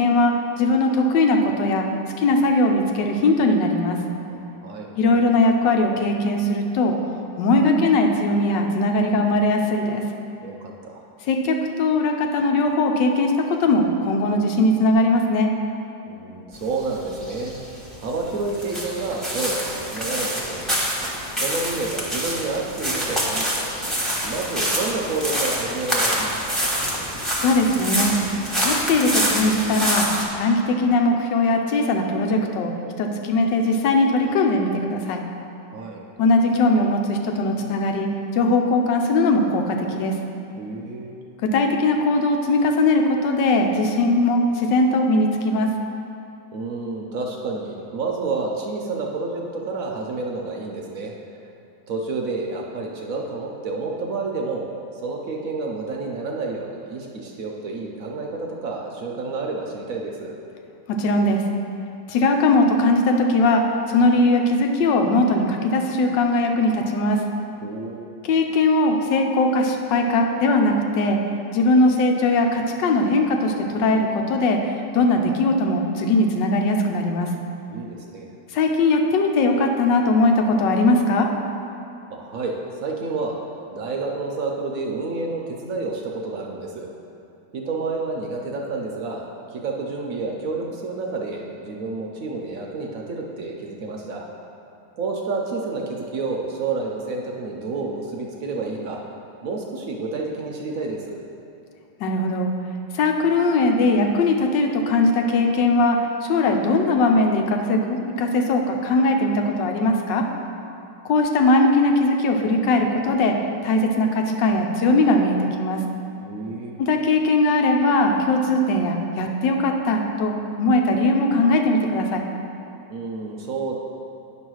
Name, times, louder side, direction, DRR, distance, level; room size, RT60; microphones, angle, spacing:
voice 1, 0.0-1.8 2.2-4.0 5.0-7.0 7.4-10.0 11.2-15.5 27.4-28.1 28.6-30.1 30.4-32.7 33.0-35.2 36.2-40.1 41.4-45.7 60.9-61.4 62.1-67.2 68.2-71.2 71.5-77.3 78.5-81.3 102.0-102.5 102.9-110.3 111.0-113.4 113.6-115.8 116.8-122.2, left 2 dB, 90° left, 3 dB, 1.4 m, -20 dB
voice 2, 4.3-4.9 10.4-11.1 16.1-17.6 18.0-20.6 21.3-24.0 24.2-26.7 35.7-36.0 40.6-41.2 46.5-51.1 51.9-60.4 67.6-68.1 77.7-78.3 82.1-83.4 83.7-86.9 87.5-94.3 95.0-99.0 99.4-101.2 116.2-116.8 122.9-123.7, right 3 dB, 65° right, 0 dB, 1.0 m, -29 dB
sound 1, 16.6-30.2, equal, ahead, 0.9 m, -26 dB
9.6 x 3.2 x 6.2 m, 2.7 s
omnidirectional pair, 1.9 m